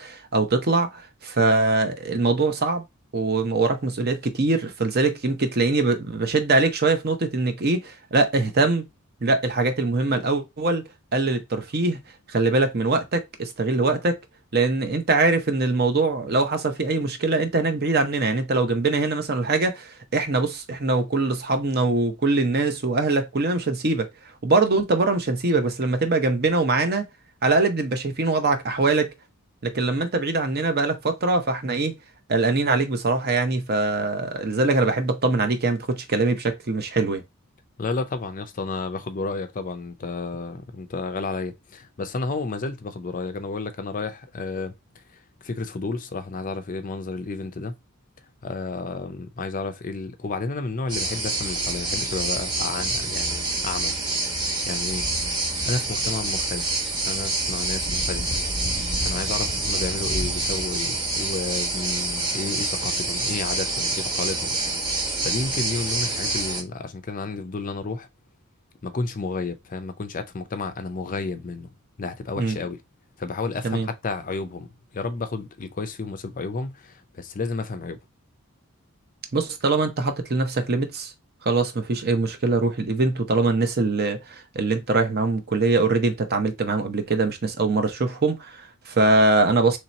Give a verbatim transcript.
او تطلع. فالموضوع صعب ووراك مسؤوليات كتير، فلذلك يمكن تلاقيني ب- بشد عليك شويه في نقطه انك ايه، لا اهتم، لا الحاجات المهمه الاول، قلل الترفيه، خلي بالك من وقتك، استغل وقتك. لان انت عارف ان الموضوع لو حصل فيه اي مشكله انت هناك بعيد عننا، يعني انت لو جنبنا هنا مثلا ولا حاجه، احنا بص، احنا وكل اصحابنا وكل الناس واهلك كلنا مش هنسيبك، وبرضه انت بره مش هنسيبك، بس لما تبقى جنبنا ومعانا على الاقل بنبقى شايفين وضعك احوالك. لكن لما انت بعيد عننا بقالك فتره فاحنا ايه، قلقانين عليك بصراحه يعني، فلذلك انا بحب اطمن عليك يعني، ما تاخدش كلامي بشكل مش حلو يعني. لا لا طبعا يا اسطى، انا باخد برايك طبعا. انت انت غالي عليا. بس انا هو ما زلت باخد برايك. انا بقول لك انا رايح آه، فكره فضول الصراحه. انا عايز اعرف ايه منظر الايفنت ده. آه، عايز اعرف ايه ال... وبعدين انا من النوع اللي بحب افهم اللي حواليا، ما بحبش ابقى بقى عن يعني اعمى. يعني ايه؟ انا في مجتمع مختلف، انا اسمع ناس مختلفه، انا عايز اعرف هما بيعملوا ايه، بيسووا ايه، وايه ايه ثقافتهم، ايه عاداتهم، ايه تقاليدهم. فدي يمكن دي من ضمن الحاجات اللي عشان كده عندي فضول ان انا اروح. ما اكونش مغيب، فاهم؟ ما اكونش قاعد في مجتمع انا مغيب منه، ده هتبقى وحشه امم. قوي. فبحاول افهم تمام. حتى عيوبهم، يا رب اخد الكويس فيهم واسيب عيوبهم، بس لازم افهم عيوبهم. بص، طالما انت حاطط لنفسك ليميتس خلاص مفيش اي مشكله، روح الايفنت. وطالما الناس اللي, اللي انت رايح معاهم الكليه اوريدي انت اتعاملت معاهم قبل كده، مش ناس اول مره تشوفهم، فانا بس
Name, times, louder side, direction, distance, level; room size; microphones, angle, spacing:
voice 1, 0.0-2.8 3.1-8.9 9.2-10.8 11.1-12.0 12.3-14.2 14.5-24.1 24.4-27.0 27.4-29.1 29.6-32.0 32.3-37.2 72.4-72.6 73.6-73.9 79.3-81.1 81.4-89.8, right 3 dB, 45° right, 0.7 m, -22 dB
voice 2, 37.8-44.7 45.1-47.7 48.4-53.9 54.3-55.1 55.6-58.4 59.0-68.1 68.8-71.7 72.0-72.8 73.2-78.0, left 3 dB, 35° left, 0.5 m, -31 dB
sound 1, 50.9-66.6, right 2 dB, 20° right, 1.1 m, -27 dB
3.2 x 2.9 x 4.0 m
head